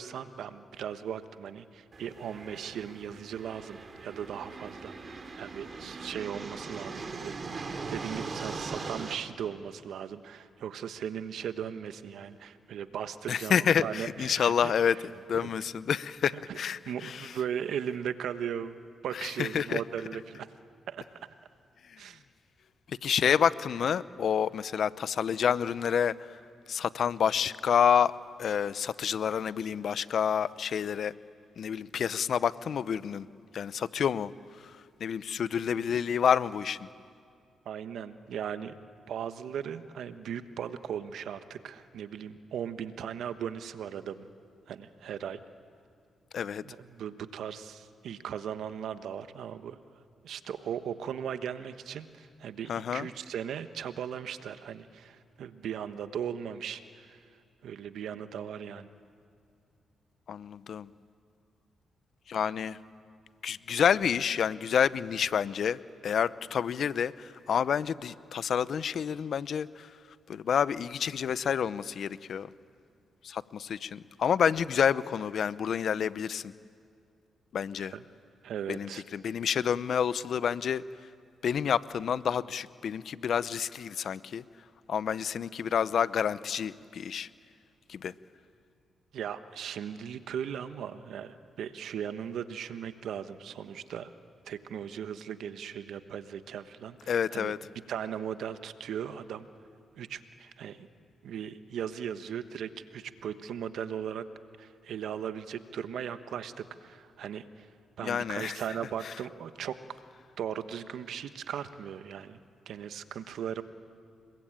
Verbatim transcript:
Ben biraz baktım hani bir on beş yirmi yazıcı lazım ya da daha fazla. Yani bir şey olması lazım. Dediğim gibi sen satan bir şey de olması lazım. Yoksa senin işe dönmesin yani. Böyle bastıracağım bir tane. İnşallah evet dönmesin. Böyle elimde kalıyor. Bakışıyoruz modelle falan. Peki şeye baktın mı? O mesela tasarlayacağın ürünlere satan başka e, satıcılara ne bileyim başka şeylere ne bileyim piyasasına baktın mı bu ürünün? Yani satıyor mu? Ne bileyim sürdürülebilirliği var mı bu işin? Aynen yani bazıları hani büyük balık olmuş artık. Ne bileyim on bin tane abonesi var adamın. Hani her ay. Evet. Bu, bu tarz iyi kazananlar da var ama bu işte o, o konuma gelmek için yani bir iki üç sene çabalamışlar. Hani bir anda da olmamış. Öyle bir yanı da var yani. Anladım. Yani güzel bir iş yani güzel bir niş bence. Eğer tutabilir de ama bence tasarladığın şeylerin bence böyle bayağı bir ilgi çekici vesaire olması gerekiyor satması için. Ama bence güzel bir konu yani buradan ilerleyebilirsin. Bence. Evet. Benim fikrim. Benim işe dönme olasılığı bence benim yaptığımdan daha düşük. Benimki biraz riskliydi sanki. Ama bence seninki biraz daha garantici bir iş gibi. Ya şimdilik öyle ama yani şu yanında düşünmek lazım. Sonuçta teknoloji hızlı gelişiyor, yapay zeka falan. Evet yani evet. Bir tane model tutuyor adam. Üç, yani bir yazı yazıyor. Direkt üç boyutlu model olarak ele alabilecek duruma yaklaştık. Hani ben yani. birkaç tane baktım çok doğru düzgün bir şey çıkartmıyor yani. Gene sıkıntıları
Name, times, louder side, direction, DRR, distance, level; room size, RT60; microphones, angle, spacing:
voice 1, 0.0-7.4 7.9-15.0 15.4-15.5 16.3-16.6 16.9-18.7 19.0-20.5 20.9-21.0 22.0-22.2 37.6-38.7 39.1-44.3 44.7-45.4 46.6-49.8 50.2-57.2 57.6-58.9 77.8-78.0 78.4-79.0 89.1-94.1 94.5-97.5 97.9-99.5 100.0-100.9 101.2-104.2 104.6-106.5 106.8-107.7 108.0-109.8 110.4-112.4 112.7-113.6, right 8 dB, 75° right, 11 dB, 1.2 m, -38 dB
sound 1, 1.9-9.1, right 4 dB, 50° right, 2.9 m, -40 dB
voice 2, 13.3-15.0 15.3-17.3 19.1-19.8 23.0-26.4 26.7-28.1 28.4-31.1 31.6-33.3 33.5-34.3 35.0-36.9 46.3-46.6 52.7-53.1 60.3-60.9 62.3-62.8 63.4-65.8 66.0-69.9 70.3-72.5 73.2-76.5 77.5-77.9 78.7-80.8 81.4-84.4 84.9-87.3 87.9-88.1 97.1-97.6 108.0-108.6 109.0-109.1, left 8 dB, 65° left, 17 dB, 0.7 m, -28 dB
29.0 x 22.5 x 9.0 m, 2.3 s
supercardioid pair, 60°, 0 cm